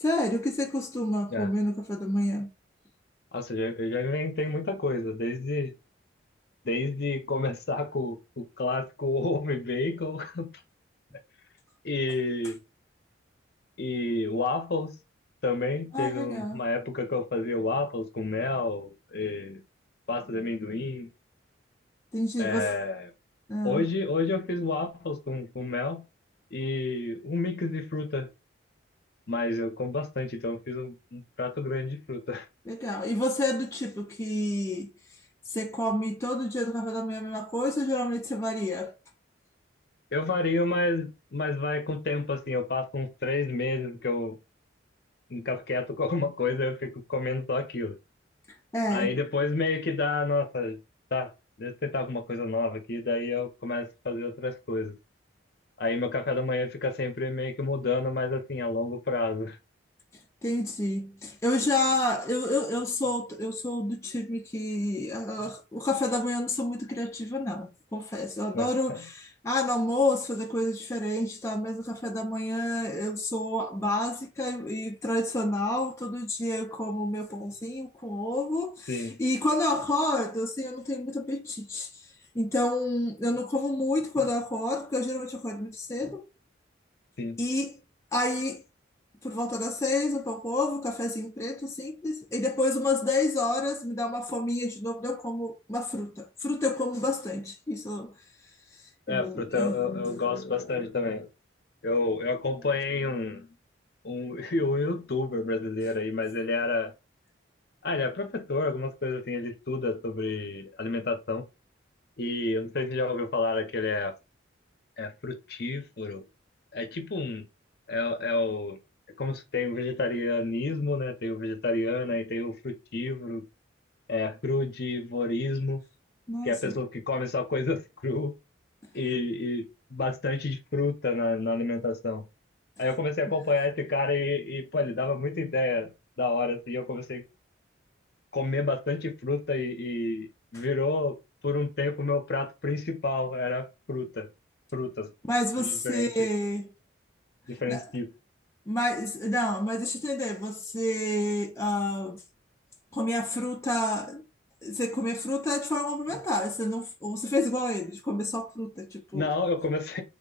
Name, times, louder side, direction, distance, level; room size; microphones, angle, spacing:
voice 1, 0.0-2.5 15.9-16.6 22.1-22.8 23.5-23.9 32.7-34.9 35.5-38.9 48.5-49.1 60.1-86.3 87.4-87.8 88.1-88.6 89.2-98.2 98.7-99.8 126.3-126.8 140.5-140.6 145.3-146.7 147.7-147.9 148.7-152.2 152.9-154.2 154.6-159.3, left 1 dB, 15° left, 0.4 m, -29 dB
voice 2, 3.3-5.7 6.6-10.5 11.8-12.6 13.8-14.9 15.4-19.6 20.1-21.1 22.4-23.1 23.6-26.0 26.5-28.3 29.3-32.4 40.1-44.4 45.3-48.0 48.9-50.8 51.1-51.3 51.6-54.9 55.8-59.6 68.5-68.7 78.9-79.1 87.2-87.4 99.1-101.3 101.8-103.5 104.0-106.9 107.8-111.4 112.2-114.1 115.0-116.2 116.7-117.5 117.9-118.8 119.2-123.4 124.1-125.8 126.4-128.3 128.9-129.7 129.9-132.2 132.8-135.9 136.2-137.2 138.3-141.1 141.4-144.3 144.7-145.1 145.6-146.1 147.5-148.1 159.1-160.0, left 3 dB, 55° left, 0.7 m, -29 dB
3.6 x 2.1 x 3.8 m
head